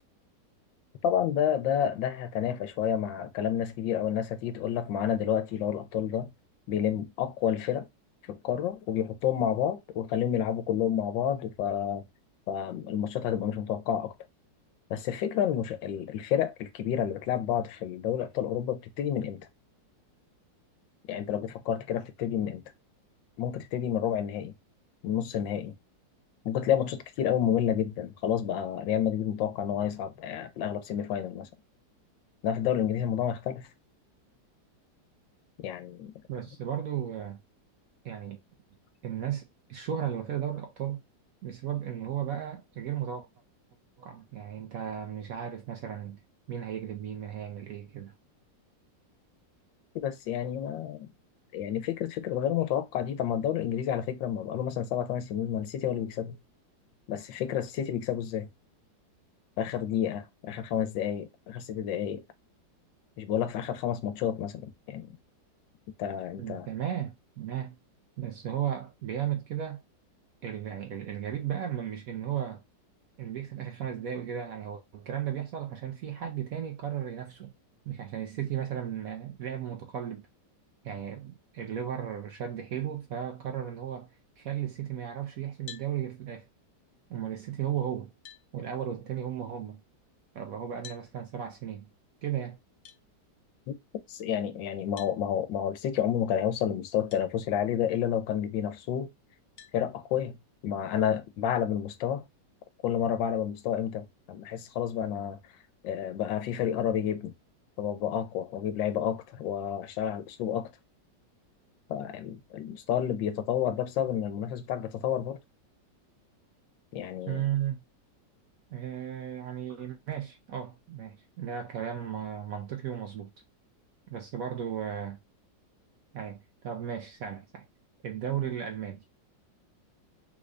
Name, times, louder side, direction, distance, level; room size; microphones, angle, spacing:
voice 1, 1.0-6.3 6.7-7.9 8.3-12.1 12.5-14.1 14.9-19.5 21.1-22.6 23.4-24.6 25.0-25.7 26.4-31.5 32.4-33.7 35.6-36.1 50.0-51.1 51.5-56.4 57.1-58.5 59.6-62.2 63.2-65.1 66.0-66.7 93.7-93.8 94.1-99.1 99.7-100.4 100.6-102.2 102.8-105.4 105.8-107.3 107.8-110.7 111.9-115.4 116.9-117.4, left 9 dB, 85° left, 1.4 m, -30 dB
voice 2, 36.3-37.4 38.0-38.4 39.0-41.0 41.4-43.3 44.0-46.2 46.5-48.1 66.4-67.8 68.2-69.8 70.4-72.6 73.2-77.5 77.9-80.2 80.8-84.1 84.4-86.5 87.1-88.1 88.5-89.8 90.3-91.9 92.2-92.6 117.3-117.8 118.7-123.3 124.1-125.2 126.1-127.7 128.0-129.0, right 10 dB, 70° right, 0.8 m, -35 dB
sound 1, 85.7-85.9 87.6-87.7 88.2-88.5 90.8-91.1 92.8-93.0 95.0-95.2 97.1-97.2 97.9-98.0 99.6-99.8, left 9 dB, 65° left, 0.7 m, -47 dB
3.7 x 3.2 x 2.4 m
omnidirectional pair, 2.0 m